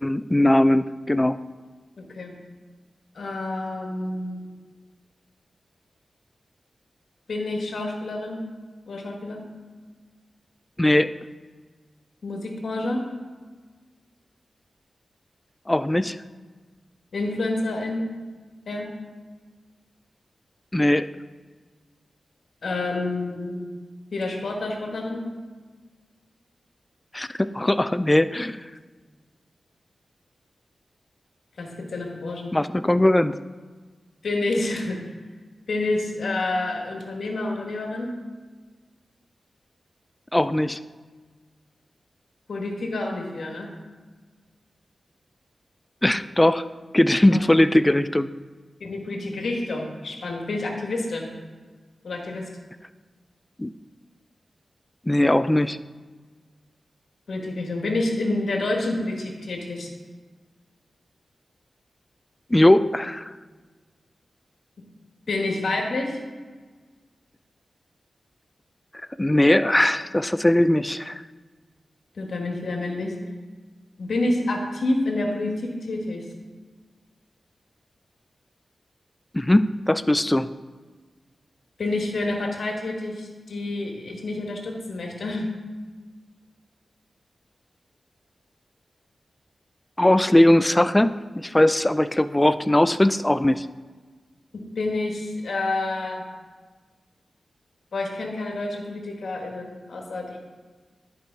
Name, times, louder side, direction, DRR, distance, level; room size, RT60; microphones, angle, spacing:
voice 1, 0.0-1.4 10.8-11.1 15.7-16.2 20.7-21.1 27.1-28.6 32.5-33.4 40.3-40.8 46.0-46.6 46.9-48.3 53.6-53.7 55.1-55.8 62.5-63.3 69.2-71.2 79.3-80.5 90.0-93.7, left 1 dB, 15° left, 13 dB, 0.3 m, -20 dB
voice 2, 2.0-2.3 3.1-4.5 7.3-8.4 8.9-9.4 12.2-13.0 17.1-18.0 18.7-18.9 22.6-23.6 24.1-25.2 31.6-32.5 34.2-35.0 35.7-38.1 42.5-43.7 47.3-47.4 48.8-51.3 52.0-52.5 57.3-59.9 65.3-66.2 72.2-73.1 74.0-76.2 81.8-85.5 94.5-96.2 97.9-100.4, left 2 dB, 75° left, 1 dB, 1.3 m, -28 dB
10.5 x 4.7 x 4.5 m, 1.4 s
cardioid pair, 75°, 0 cm